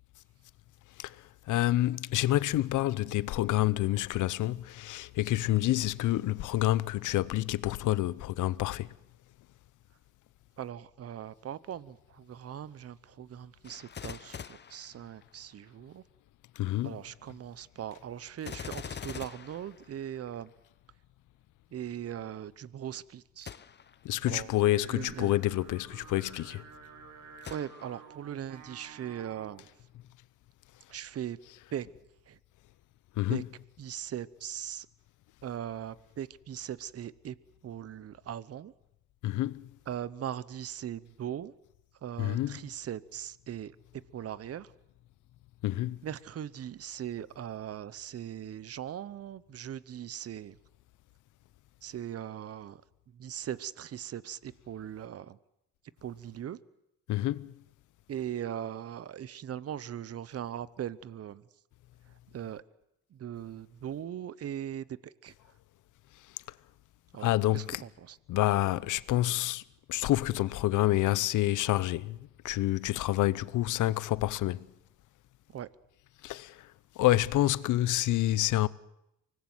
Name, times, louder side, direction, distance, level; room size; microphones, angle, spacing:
voice 1, 1.5-8.9 16.6-16.9 24.0-26.6 33.2-33.4 39.2-39.7 42.2-42.6 45.6-46.0 57.1-57.5 67.2-67.8 68.3-69.6 69.9-72.2 72.4-74.6 76.2-76.5 77.0-78.7, left 15 dB, 80° left, 0.8 m, -28 dB
voice 2, 10.6-16.0 16.8-20.5 21.7-23.5 24.2-24.5 24.8-25.4 27.5-29.7 30.9-31.4 31.7-31.9 32.3-32.4 33.3-33.4 33.8-34.9 35.4-37.4 37.6-38.7 39.9-41.5 42.0-43.7 44.1-44.7 46.0-50.6 51.8-52.8 53.1-55.4 56.0-56.6 58.1-61.4 62.3-62.6 63.1-65.3 67.1-67.3 67.5-68.2 75.5-75.7, right 10 dB, 55° right, 0.9 m, -39 dB
Gunshot gunfire, 13.6-15.6 18.4-20.5 23.4-24.0 24.7-24.8 27.4-28.2 28.7-28.8, left 7 dB, 35° left, 0.9 m, -44 dB
Singing, 24.6-29.8, right 6 dB, 70° right, 2.4 m, -52 dB
24.5 x 19.5 x 7.9 m
cardioid pair, 90°, 30 cm